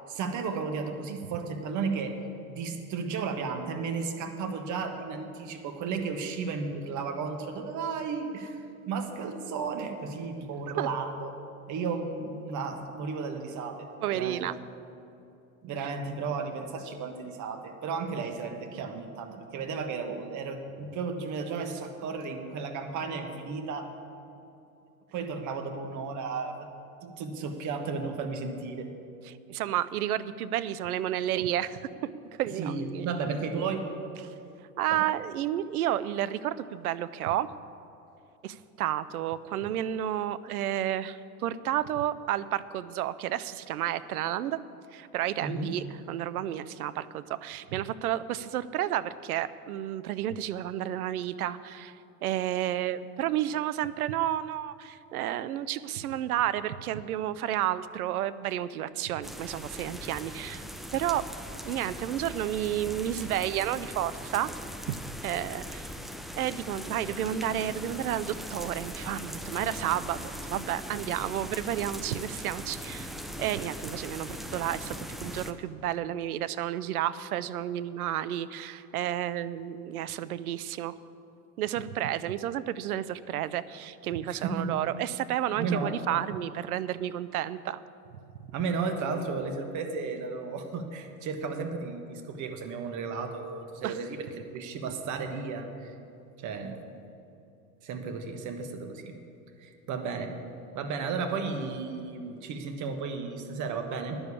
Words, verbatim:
Sapevo che avevo tirato così forte il pallone che distruggevo la pianta e me ne scappavo già in anticipo con lei che usciva e mi urlava contro: dove vai? Mascalzone! Così tipo urlando. E io là, morivo dalle risate. Poverina. Veramente, però a ripensarci quante risate. Però anche lei si rendecchiava ogni tanto perché vedeva che ero, ero proprio mi ero già messo a correre in quella campagna infinita. Poi tornavo dopo un'ora tutto insoppiato per non farmi sentire. Insomma, i ricordi più belli sono le monellerie. Così sì, no? Vabbè, perché i tuoi? Uh, io il ricordo più bello che ho è stato quando mi hanno eh, portato al Parco Zoo, che adesso si chiama Etnaland, però ai tempi, mm-hmm. quando ero bambina, si chiama Parco Zoo. Mi hanno fatto questa sorpresa perché mh, praticamente ci volevo andare da una vita, eh, però mi dicevano sempre no, no, Eh, non ci possiamo andare perché dobbiamo fare altro, e varie motivazioni, come sono passati tanti anni. Però niente, un giorno mi, mi svegliano di forza eh, e dicono vai, dobbiamo andare, dobbiamo andare dal dottore. Mi fanno, ma era sabato, vabbè andiamo, prepariamoci, vestiamoci. E niente, invece mi hanno portato là, è stato il giorno più bello della mia vita, c'erano le giraffe, c'erano gli animali, eh, è stato bellissimo. Le sorprese, mi sono sempre piaciute le sorprese che mi facevano loro e sapevano anche quali farmi per rendermi contenta. A me no, e tra l'altro le sorprese erano... cercavo sempre di, di scoprire cosa mi avevano regalato, così, perché riuscivo a stare via, cioè sempre così, è sempre stato così. Va bene, va bene, allora poi ci risentiamo poi stasera, va bene?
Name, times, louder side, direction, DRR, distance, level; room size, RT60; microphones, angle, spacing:
voice 1, 0.1-2.2 2.5-11.3 11.7-14.5 15.6-23.9 25.1-26.7 27.0-28.9 32.6-33.8 34.9-35.0 45.4-45.7 84.3-84.8 85.6-85.9 88.5-94.3 94.5-95.9 96.4-96.8 97.8-99.1 99.6-100.3 100.7-104.2, right 4 dB, 40° right, 6 dB, 1.5 m, -34 dB
voice 2, 14.0-14.5 15.8-15.9 29.3-31.7 32.4-33.1 34.3-34.4 34.8-37.5 38.4-44.6 44.9-60.6 60.9-61.3 61.6-64.5 64.9-65.0 65.2-65.9 66.4-73.1 73.4-81.0 81.6-87.8 93.8-93.9, right 12 dB, 80° right, 15 dB, 0.6 m, -31 dB
sound 1, 59.2-75.5, equal, ahead, 0.5 m, -40 dB
10.5 x 7.1 x 8.5 m, 2.8 s
hypercardioid pair, 90°, 44 cm